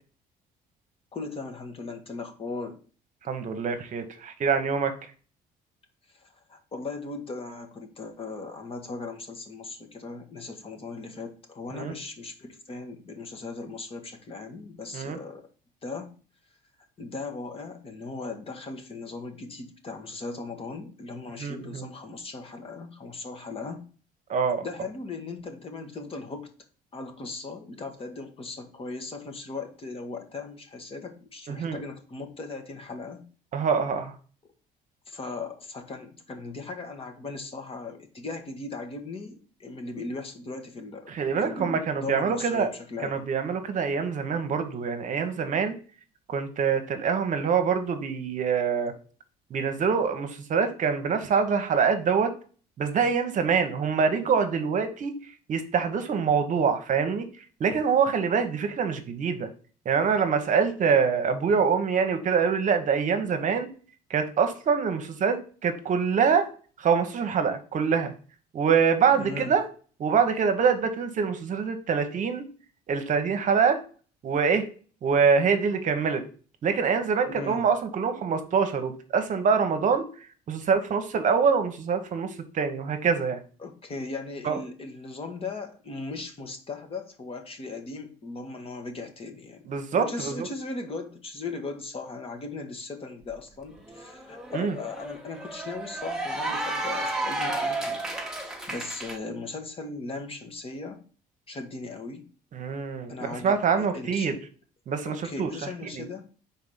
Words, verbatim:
كله تمام الحمد لله، انت إيه الاخبار؟ الحمد لله بخير. احكي لي عن يومك. والله يا دود انا كنت آه، عمال اتفرج على مسلسل مصري كده نزل في رمضان اللي فات. هو انا مم؟ مش مش بيك فان بالمسلسلات المصريه بشكل عام، بس مم؟ آه، ده ده رائع لان هو دخل في النظام الجديد بتاع مسلسلات رمضان اللي هم ماشيين مم؟ بنظام خمستاشر حلقه خمستاشر حلقه. ده اه اه. حلو لان انت دايما بتفضل هوكت على القصه، بتعرف تقدم قصه كويسه في نفس الوقت. لو وقتها مش هيساعدك، مش محتاج مهم. انك تمط ثلاثين حلقه. اه اه. ف... فكان فكان دي حاجه انا عجباني الصراحه، اتجاه جديد عاجبني من اللي, بي... اللي بيحصل دلوقتي في ال... خلي في بالك هما كانوا الدراما بيعملوا المصريه كده، بشكل كانوا عام. بيعملوا كده ايام زمان برضو، يعني ايام زمان كنت تلاقيهم اللي هو برضو بي بينزلوا مسلسلات كان بنفس عدد الحلقات دوت. بس ده ايام زمان، هما رجعوا دلوقتي يستحدثوا الموضوع، فاهمني؟ لكن هو خلي بالك دي فكرة مش جديدة. يعني انا لما سألت ابويا وامي يعني وكده قالوا لي لا، ده ايام زمان كانت اصلا المسلسلات كانت كلها خمستاشر حلقة كلها. وبعد مهم. كده وبعد كده بدأت بقى تنزل المسلسلات ال ثلاثين ال ثلاثين حلقة. وايه وهي دي اللي كملت. لكن ايام زمان كانت هم مهم. اصلا كلهم خمستاشر، وبتتقسم بقى رمضان مسلسلات في النص الاول ومسلسلات في النص التاني وهكذا يعني. اوكي، يعني اه ال... النظام ده مش مستحدث، هو اكشلي قديم، اللهم ان هو رجع تاني يعني. which بالظبط is which is بالظبط. really good which is really good الصراحه. انا عاجبني السيتنج ده اصلا. امم آه، انا انا كنتش ناوي الصراحه في رمضان اللي فات ده اتفرج على حاجه، بس آه، مسلسل لام شمسيه شدني قوي. امم انا لا، سمعت عجب عنه ال... كتير بس ما اوكي، شفتوش. مسلسل احكي لي. المرسيدة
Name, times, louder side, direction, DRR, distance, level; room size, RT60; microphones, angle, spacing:
voice 1, 1.1-2.8 6.1-15.4 15.8-16.1 17.0-23.8 24.6-26.5 26.9-33.2 35.1-41.1 41.4-43.3 69.1-69.6 77.2-77.7 83.6-89.6 89.9-98.0 98.4-101.0 101.5-102.2 103.1-104.3 105.0-106.3, left 3 dB, 35° left, 5 dB, 1.4 m, -38 dB
voice 2, 3.3-4.9 11.7-11.9 14.9-15.2 21.4-21.8 24.3-24.6 31.5-31.8 33.5-34.1 41.1-42.7 43.0-45.7 46.3-48.9 49.5-52.3 52.8-55.1 55.5-57.2 57.6-59.5 59.8-63.7 64.1-66.5 66.8-68.1 68.5-69.6 70.0-72.5 72.9-73.8 74.2-74.7 75.0-76.2 76.6-80.0 80.5-83.4 84.4-84.6 89.7-90.5 94.5-94.7 102.5-103.1 103.4-104.4 104.9-105.5 105.9-106.0, right 6 dB, 50° right, 7 dB, 1.0 m, -25 dB
Cheering / Applause, 93.3-93.4 93.7-99.2, right 2 dB, 5° right, 1.2 m, -32 dB
4.8 x 4.2 x 5.6 m, 0.39 s
cardioid pair, 110°, 17 cm